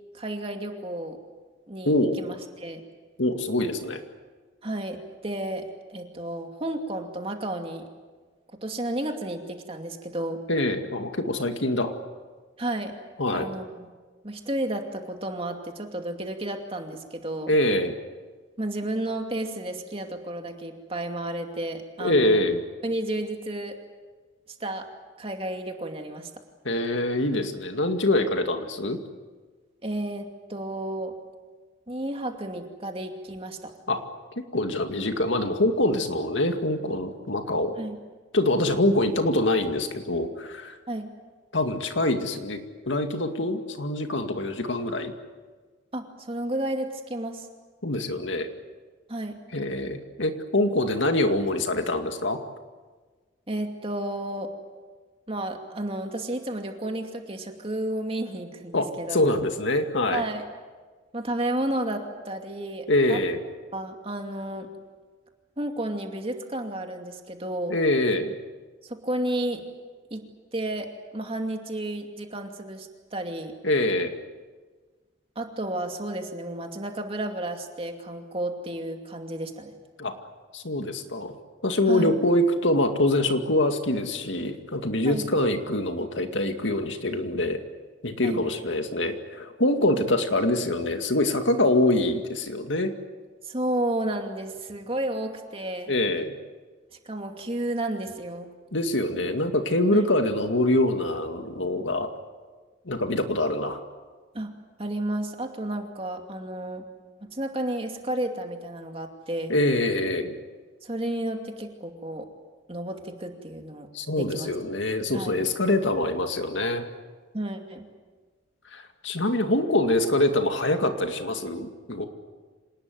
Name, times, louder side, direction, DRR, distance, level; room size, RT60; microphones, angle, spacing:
voice 1, 0.1-1.2 1.7-2.8 4.6-7.8 8.6-10.4 12.6-12.9 13.3-13.9 14.2-17.5 18.6-22.4 22.8-23.8 24.6-24.9 25.2-26.3 29.8-31.1 31.9-33.7 37.8-38.0 40.9-41.1 45.9-47.5 49.1-49.4 53.5-54.5 55.3-59.2 60.1-60.4 61.1-63.2 63.7-64.7 65.6-67.8 68.8-69.6 70.1-70.2 70.5-70.9 71.1-73.5 75.4-79.7 81.9-82.1 85.1-85.3 88.2-88.4 93.4-95.9 97.0-98.5 99.9-100.1 104.3-104.5 104.8-106.8 107.2-109.6 110.8-112.3 112.7-114.5 115.1-115.4 117.3-117.9, right 1 dB, 30° right, 4 dB, 2.6 m, -32 dB
voice 2, 1.9-2.2 3.2-4.0 10.5-11.9 13.2-13.5 17.5-17.9 22.0-22.6 26.6-29.0 33.9-34.0 34.5-37.7 38.3-40.8 41.5-42.6 42.9-45.1 47.8-48.5 49.5-52.4 58.7-60.2 62.9-63.4 67.7-68.3 73.6-74.2 80.0-80.2 80.5-81.4 81.6-87.6 88.0-92.9 95.9-96.3 98.7-102.1 102.9-103.8 109.5-110.3 113.9-116.8 118.7-122.1, left 1 dB, 75° left, 6 dB, 2.2 m, -24 dB
26.5 x 19.5 x 9.5 m, 1.4 s
head